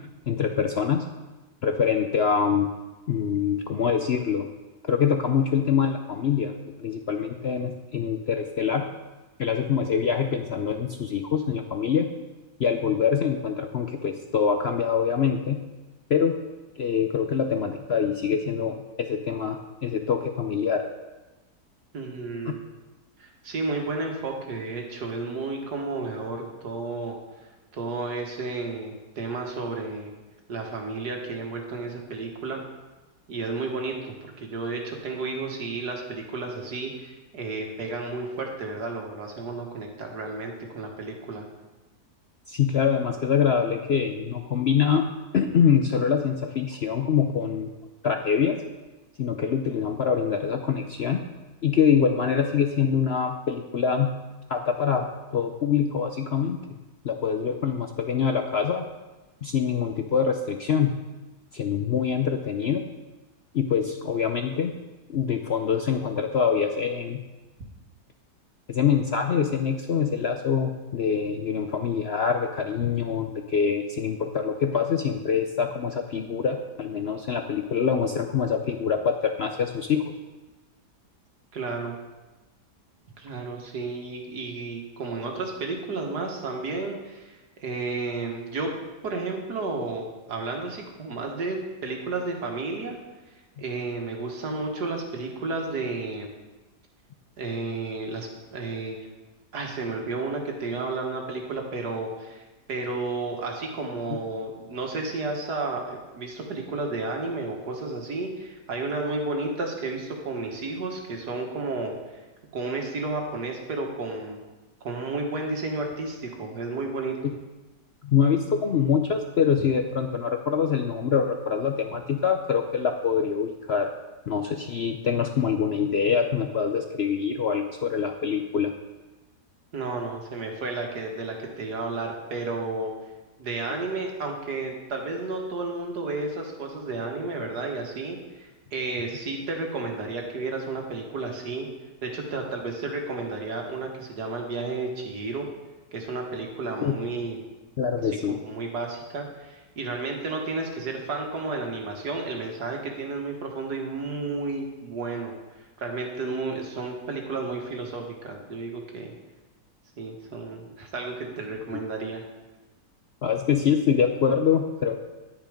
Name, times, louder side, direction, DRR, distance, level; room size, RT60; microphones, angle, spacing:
voice 1, 0.3-1.1 1.6-2.7 3.1-4.5 4.8-6.5 6.8-8.9 9.4-12.1 12.6-15.6 16.1-16.4 16.8-20.8 22.4-22.5 42.5-45.1 45.3-47.7 48.0-48.6 49.2-51.2 51.6-54.1 54.5-55.1 55.3-56.6 57.0-58.8 59.4-61.0 61.5-62.8 63.5-64.7 65.1-67.2 68.7-80.1 117.2-117.3 118.0-123.9 124.3-128.7 146.8-147.0 147.8-148.4 163.2-165.0, left 7 dB, 60° left, 5 dB, 0.6 m, -24 dB
voice 2, 21.9-22.6 23.2-27.2 27.7-30.1 30.5-32.6 33.3-41.5 81.5-81.9 83.2-88.7 89.0-93.0 93.6-96.3 97.4-99.1 99.5-112.2 112.5-114.4 114.8-117.2 129.7-132.9 133.4-141.7 142.0-145.5 145.9-147.4 148.0-155.4 155.8-159.1 160.0-162.2, right 3 dB, 75° right, 2 dB, 2.2 m, -32 dB
10.0 x 9.8 x 5.1 m, 1.1 s
omnidirectional pair, 1.8 m